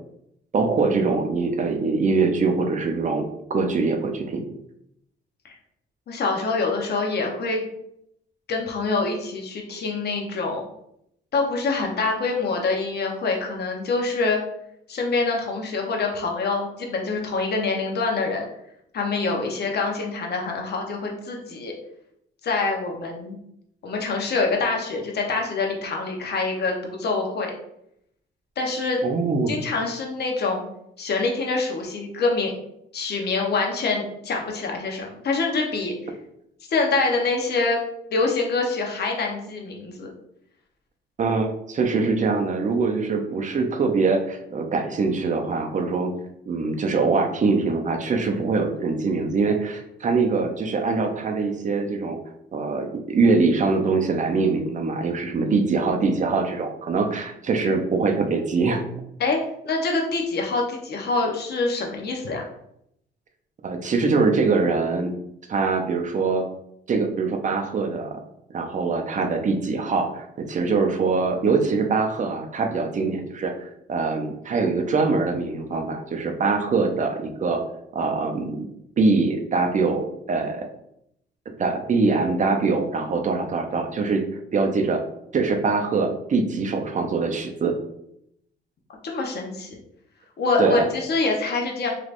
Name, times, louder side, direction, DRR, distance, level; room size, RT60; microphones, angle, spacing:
voice 1, 0.5-4.4 29.0-29.6 41.2-46.1 46.5-52.2 52.5-58.8 63.6-65.1 65.5-66.5 66.9-68.2 68.5-77.6 77.9-78.7 79.0-80.7 81.6-85.0 85.3-87.8 90.6-90.9, right 4 dB, 40° right, 4 dB, 0.6 m, -23 dB
voice 2, 6.1-7.7 8.5-10.7 11.3-14.4 14.9-18.4 18.9-21.7 22.4-23.4 23.8-27.5 28.6-29.0 29.5-30.6 31.0-32.6 32.9-36.1 36.7-37.8 38.1-40.1 55.4-55.8 59.2-59.4 59.6-62.4 89.0-89.8 90.4-91.9, left 3 dB, 55° left, 1 dB, 0.9 m, -25 dB
3.2 x 3.1 x 2.5 m, 0.75 s
cardioid pair, 90°, 20 cm